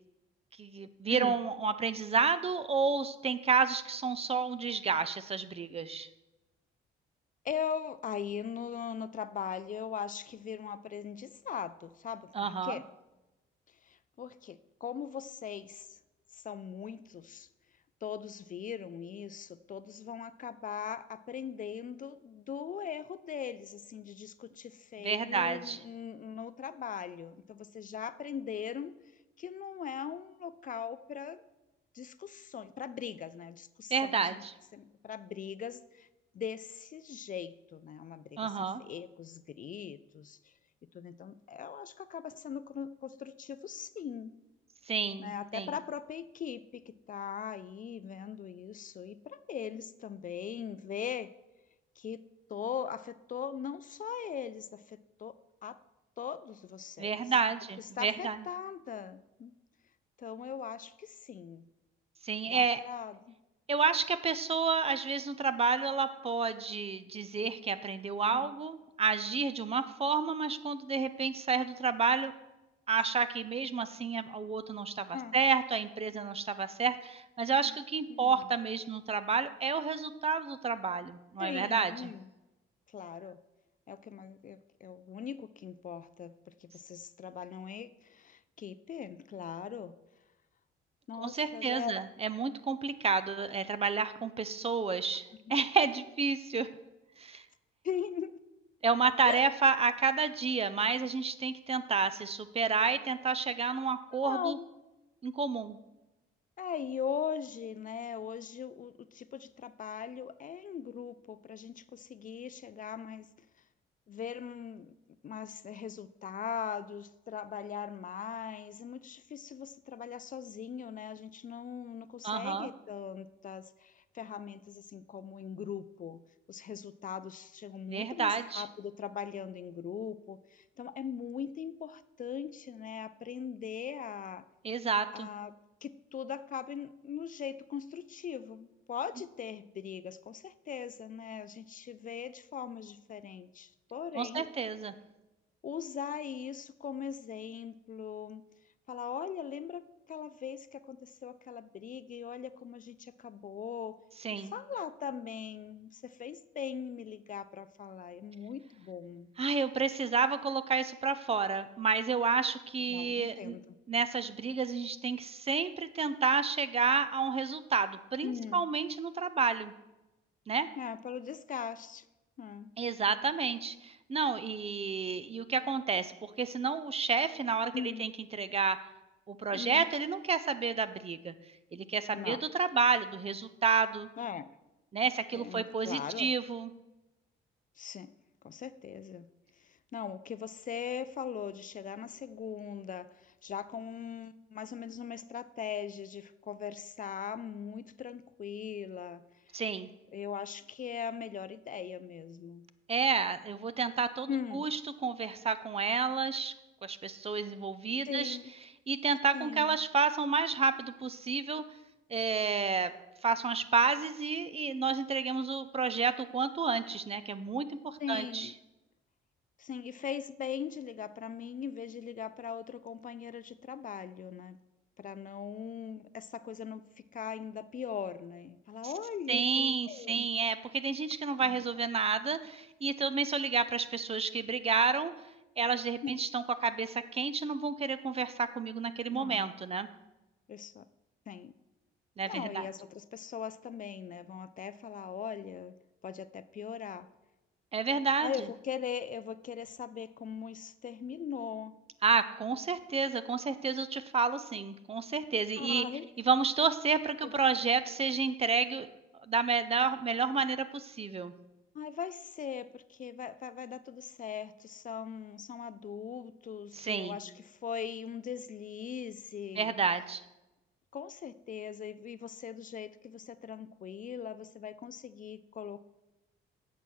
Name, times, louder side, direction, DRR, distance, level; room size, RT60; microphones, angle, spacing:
voice 1, 0.6-6.1 12.3-12.8 25.0-25.8 33.9-34.5 38.4-38.8 44.9-45.7 57.0-58.4 62.2-62.8 63.7-72.3 72.9-81.9 91.2-96.7 97.2-97.4 98.8-104.6 105.2-105.8 122.2-122.7 127.9-128.6 134.6-135.3 144.2-144.9 154.2-154.5 159.4-163.5 163.9-169.7 170.5-170.7 172.8-178.8 179.3-181.3 181.7-184.1 184.9-186.7 199.5-199.9 202.9-206.5 206.8-208.4 208.9-211.6 212.1-212.9 213.2-218.5 229.3-235.1 235.6-239.9 242.2-242.6 247.7-248.3 252.0-255.9 256.2-258.9 259.3-261.3 266.7-267.2 269.6-270.2, right 5 dB, 30° right, 14 dB, 0.5 m, -30 dB
voice 2, 7.4-12.9 13.8-16.0 16.3-17.5 18.0-28.9 29.4-31.4 31.9-34.4 34.7-36.1 36.3-40.5 40.9-44.3 45.2-51.3 52.0-52.2 52.5-55.4 55.6-55.8 56.2-57.1 57.8-59.5 60.2-61.6 62.5-63.3 68.3-68.5 75.1-75.4 77.6-77.7 78.1-78.5 81.4-82.3 82.9-83.4 83.9-89.9 91.1-91.9 97.8-98.3 99.3-99.4 104.1-104.7 106.6-113.3 114.1-114.9 115.2-126.2 126.5-134.5 135.1-135.5 135.8-144.5 145.6-148.4 148.9-154.0 154.3-159.3 162.9-163.6 168.2-168.6 170.8-172.1 172.4-172.7 177.7-178.1 179.5-179.8 182.1-182.4 184.2-184.5 185.3-186.3 187.8-188.1 188.4-189.3 189.6-199.6 200.1-202.6 204.3-204.7 208.0-208.5 209.3-209.8 218.0-218.6 219.6-224.6 225.0-226.8 227.1-230.3 231.4-231.6 236.0-236.1 239.1-239.4 240.5-240.8 241.3-241.5 242.3-245.7 246.0-247.1 248.2-251.7 255.6-256.1 257.2-257.3 261.7-269.8 270.9-275.8, left 8 dB, 40° left, 15 dB, 0.4 m, -40 dB
8.2 x 5.9 x 6.2 m, 1.0 s
cardioid pair, 90°, 20 cm